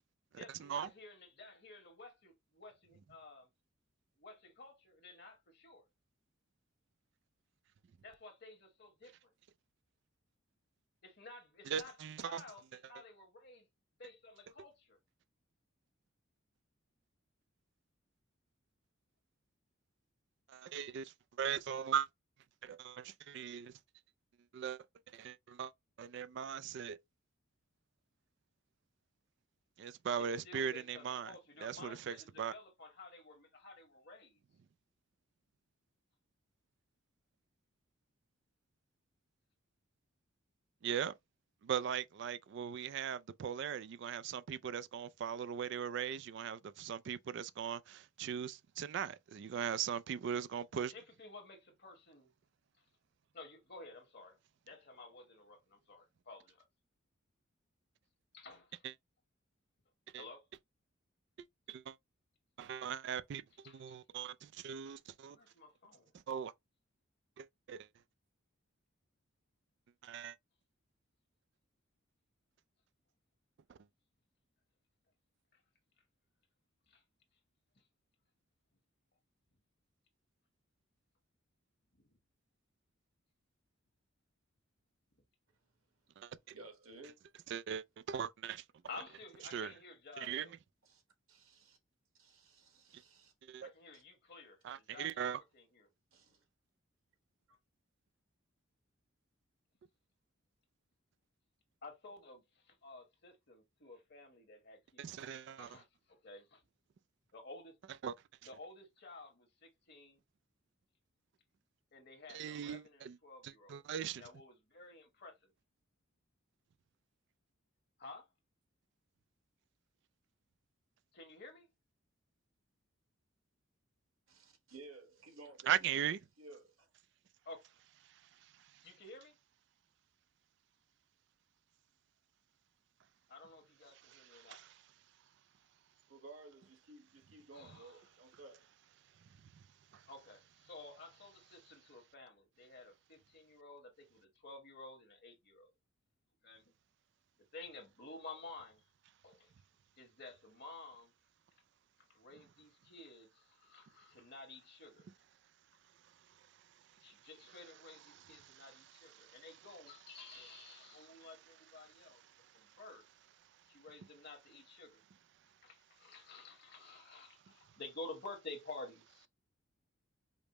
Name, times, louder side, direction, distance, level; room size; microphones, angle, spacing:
voice 1, 0.3-3.5 4.2-5.9 8.0-9.3 11.0-12.0 12.2-13.7 14.0-15.0 30.2-34.4 50.9-52.3 53.3-54.4 54.6-56.7 58.3-58.8 60.2-60.5 63.6-64.0 64.8-64.9 65.2-66.1 75.5-75.6 76.9-77.0 77.7-77.8 88.9-90.5 93.6-95.9 101.8-105.2 105.5-106.6 107.3-107.7 108.4-110.2 111.9-113.8 114.2-115.5 118.0-118.3 121.1-121.7 127.4-127.6 128.8-129.3 133.3-134.6 137.5-138.0 140.1-145.7 146.4-146.6 147.5-148.8 149.2-149.5 150.0-151.1 152.0-155.2 157.0-162.2 162.5-163.1 163.7-165.0 165.6-169.3, left 3 dB, 50° left, 1.4 m, -53 dB
voice 2, 11.7-12.4 20.5-22.1 22.6-23.7 24.5-24.8 25.1-25.7 26.0-27.0 29.8-31.3 31.6-32.5 40.8-41.1 41.6-50.9 58.8-58.9 60.1-60.2 61.7-62.0 62.6-63.4 63.7-65.4 66.3-66.5 67.4-67.9 70.0-70.4 73.7-73.8 86.2-86.6 87.5-88.6 89.5-89.7 90.2-90.5 92.9-93.0 93.5-93.7 94.6-95.4 105.0-105.8 108.0-108.1 112.3-113.2 113.4-114.2 125.7-126.2 134.1-134.7 139.5-139.6 139.9-140.0 158.4-158.6 159.2-159.4, right 8 dB, 55° right, 0.3 m, -39 dB
voice 3, 86.5-87.2 90.8-91.0 91.3-91.8 92.1-93.3 93.9-94.0 96.1-96.4 97.5-97.6 124.3-125.8 126.4-126.9 136.1-138.6, right 3 dB, 75° right, 1.4 m, -56 dB
5.1 x 2.1 x 3.0 m
head